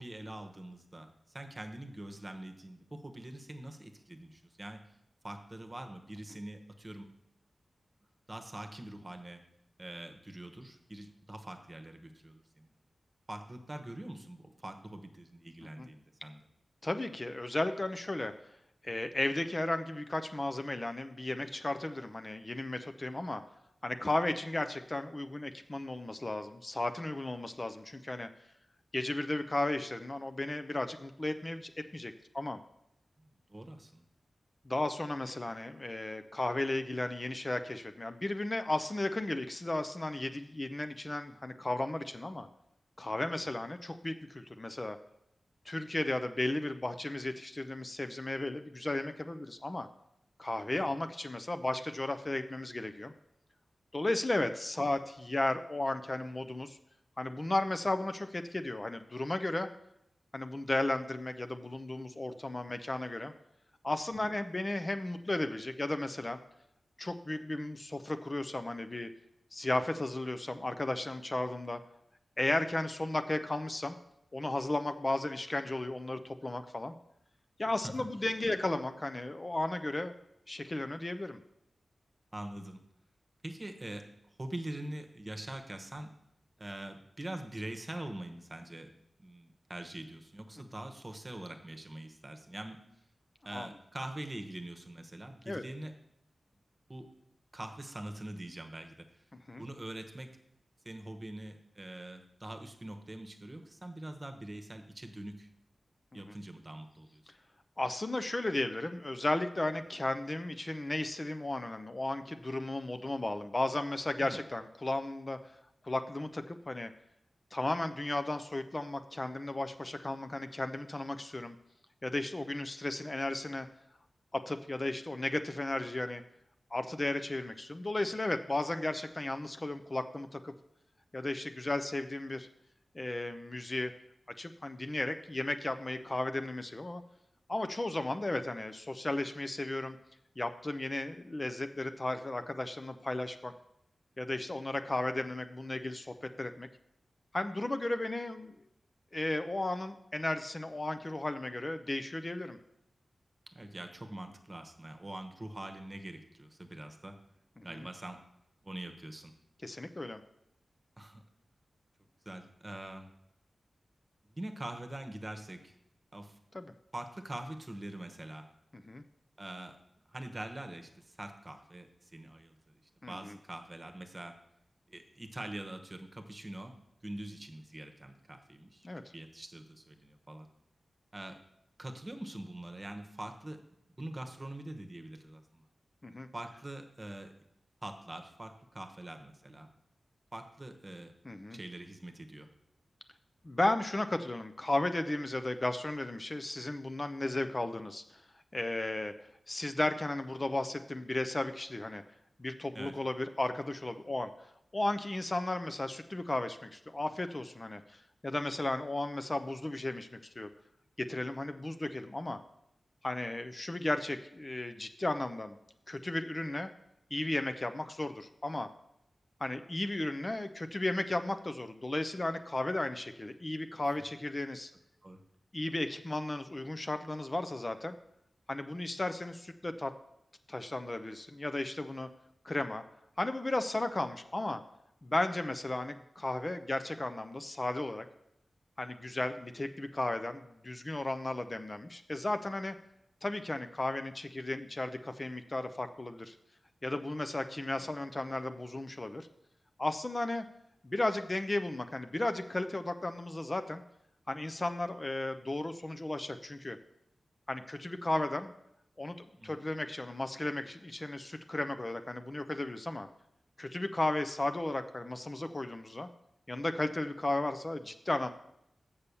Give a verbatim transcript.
bir ele aldığımızda sen kendini gözlemlediğinde bu hobilerin seni nasıl etkilediğini düşünüyorsun? Yani farkları var mı? Biri seni atıyorum daha sakin bir ruh haline e, dürüyordur. Biri daha farklı yerlere götürüyordur seni. Farklılıklar görüyor musun bu farklı hobilerinle ilgilendiğinde sen de? Tabii ki. Özellikle hani şöyle e, evdeki herhangi birkaç malzemeyle hani bir yemek çıkartabilirim. Hani yeni bir metot diyeyim ama hani kahve için gerçekten uygun ekipmanın olması lazım. Saatin uygun olması lazım. Çünkü hani gece birde bir kahve içtim. Hani o beni birazcık mutlu etmeye, etmeyecektir. Ama Doğru aslında. daha sonra mesela hani e, kahveyle ilgili hani yeni şeyler keşfetme. Yani birbirine aslında yakın geliyor. İkisi de aslında hani yedi, yenilen içilen hani kavramlar için ama kahve mesela hani çok büyük bir kültür. Mesela Türkiye'de ya da belli bir bahçemiz yetiştirdiğimiz sebze meyveyle bir güzel yemek yapabiliriz. Ama kahveyi almak için mesela başka coğrafyaya gitmemiz gerekiyor. Dolayısıyla evet saat, yer, o anki hani modumuz hani bunlar mesela buna çok etki ediyor. Hani duruma göre hani bunu değerlendirmek ya da bulunduğumuz ortama, mekana göre aslında hani beni hem mutlu edebilecek ya da mesela çok büyük bir sofra kuruyorsam hani bir ziyafet hazırlıyorsam arkadaşlarımı çağırdığımda eğer ki hani son dakikaya kalmışsam onu hazırlamak bazen işkence oluyor, onları toplamak falan. Ya aslında bu denge yakalamak hani o ana göre şekilleniyor diyebilirim. Anladım. Peki e, hobilerini yaşarken sen e, biraz bireysel olmayı mı sence m, tercih ediyorsun? Yoksa daha sosyal olarak mı yaşamayı istersin? Yani e, Aa, kahveyle ilgileniyorsun mesela. evet. Birilerine bu kahve sanatını diyeceğim belki de. Hı hı. Bunu öğretmek senin hobini e, daha üst bir noktaya mı çıkarıyor? Yoksa sen biraz daha bireysel, içe dönük Hı hı. yapınca mı daha mutlu oluyorsun? Aslında şöyle diyebilirim. Özellikle hani kendim için ne istediğim o an önemli. O anki durumuma, moduma bağlı. Bazen mesela Hı. gerçekten kulağımda kulaklığımı takıp hani tamamen dünyadan soyutlanmak, kendimle baş başa kalmak, hani kendimi tanımak istiyorum. Ya da işte o günün stresini, enerjisini atıp ya da işte o negatif enerjiyi yani artı değere çevirmek istiyorum. Dolayısıyla evet bazen gerçekten yalnız kalıyorum kulaklığımı takıp ya da işte güzel sevdiğim bir e, müziği açıp hani dinleyerek yemek yapmayı, kahve demlemeyi seviyorum ama ama çoğu zaman da evet hani sosyalleşmeyi seviyorum. Yaptığım yeni lezzetleri, tarifleri arkadaşlarımla paylaşmak ya da işte onlara kahve demlemek, bununla ilgili sohbetler etmek. Hani duruma göre beni e, o anın enerjisini, o anki ruh halime göre değişiyor diyebilirim. Evet ya çok mantıklı aslında. Yani o an ruh halin ne gerektiriyorsa biraz da Hı hı. galiba sen onu yapıyorsun. Kesinlikle öyle. Çok güzel. Ee, yine kahveden gidersek of, Tabii. farklı kahve türleri mesela. Hı hı. Ee, hani derler ya işte sert kahve seni ayıltır. İşte Hı hı. bazı kahveler mesela e, İtalya'da atıyorum cappuccino gündüz içilmesi gereken bir kahveymiş. Evet. Bir yatıştırdığı söyleniyor falan. Ee, katılıyor musun bunlara? Yani farklı, bunu gastronomide de diyebiliriz aslında. Hı hı. Farklı e, tatlar, farklı kahveler mesela. Farklı e, Hı hı. şeylere hizmet ediyor. Ben şuna katılıyorum. Kahve dediğimiz ya da gastronomi dediğimiz şey sizin bundan ne zevk aldığınız. Ee, siz derken hani burada bahsettiğim bireysel bir kişi değil. Hani bir topluluk Evet. olabilir, arkadaş olabilir o an. O anki insanlar mesela sütlü bir kahve içmek istiyor. Afiyet olsun hani. Ya da mesela hani o an mesela buzlu bir şey mi içmek istiyor? Getirelim hani buz dökelim ama hani şu bir gerçek e, ciddi anlamda kötü bir ürünle iyi bir yemek yapmak zordur. Ama hani iyi bir ürünle kötü bir yemek yapmak da zor. Dolayısıyla hani kahve de aynı şekilde. İyi bir kahve çekirdeğiniz, Doğru. iyi bir ekipmanlarınız, uygun şartlarınız varsa zaten hani bunu isterseniz sütle tat, taşlandırabilirsin ya da işte bunu krema. Hani bu biraz sana kalmış ama bence mesela hani kahve gerçek anlamda sade olarak hani güzel, nitelikli bir kahveden düzgün oranlarla demlenmiş. E zaten hani tabii ki hani kahvenin çekirdeğinin içerdiği kafein miktarı farklı olabilir. Ya da bu mesela kimyasal yöntemlerle bozulmuş olabilir. Aslında hani birazcık dengeyi bulmak, hani birazcık kalite odaklandığımızda zaten hani insanlar e, doğru sonuca ulaşacak. Çünkü hani kötü bir kahveden onu törpülemek için, onu maskelemek için içine süt, krema koyarak hani bunu yok edebiliriz ama kötü bir kahveyi sade olarak hani masamıza koyduğumuzda yanında kaliteli bir kahve varsa ciddi anlamda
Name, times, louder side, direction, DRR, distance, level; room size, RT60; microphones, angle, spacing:
voice 1, 0.0-4.8 5.2-7.2 8.3-9.4 9.8-12.7 13.3-16.5 33.2-34.0 50.8-50.9 54.8-54.9 77.8-77.9 78.5-78.6 82.3-82.8 83.4-84.1 84.4-86.1 86.6-88.9 89.2-92.8 93.4-95.9 96.9-97.1 97.5-99.2 99.6-100.3 100.8-105.5 106.1-107.2 114.2-114.4 153.5-157.2 157.6-158.2 158.6-159.3 161.0-161.2 162.2-163.1 164.3-165.7 166.1-166.4 166.9-168.5 169.4-169.8 170.1-172.6 173.1-174.4 174.9-176.8 177.0-180.5 181.1-181.4 181.8-183.6 184.0-185.6 186.3-187.3 187.8-189.7 190.3-191.1 191.5-192.5 202.7-203.0 225.0-225.2 247.8-247.9 259.4-259.6, right 1 dB, 35° right, 6 dB, 1.1 m, -44 dB
voice 2, 16.8-18.3 18.8-23.4 23.8-28.3 28.9-32.6 34.7-42.5 43.0-45.0 45.7-49.9 50.4-53.1 53.9-56.8 57.2-59.7 60.3-63.3 63.8-66.4 67.0-69.1 69.5-71.8 72.4-74.0 74.3-76.9 77.6-80.1 80.5-81.4 93.5-93.7 95.5-95.6 99.5-99.6 106.1-106.4 107.8-115.5 115.8-116.9 117.5-121.6 122.0-123.7 124.3-126.2 126.7-130.5 131.1-132.5 132.9-133.9 134.4-137.0 137.5-140.0 140.4-143.5 144.2-146.7 147.3-148.6 149.1-152.6 157.6-157.9 159.6-160.2 166.5-166.7 168.9-169.0 173.0-173.3 178.8-179.0 186.0-186.3 191.2-191.6 193.4-198.0 198.5-199.1 199.5-202.0 202.4-204.3 204.7-210.5 211.0-212.4 213.0-215.6 215.9-216.7 217.1-218.7 219.4-224.7 225.5-228.0 228.5-229.9 230.5-232.1 232.4-232.8 233.2-234.6 235.0-238.1 238.8-242.8 243.2-246.4 246.8-249.3 249.8-250.4 250.8-253.8 254.3-256.8 257.5-258.5 259.0-263.1 263.6-266.1 266.5-268.3, left 2 dB, 35° left, 8 dB, 0.5 m, -34 dB
6.7 x 5.5 x 6.9 m, 0.81 s
cardioid pair, 55°, 0 cm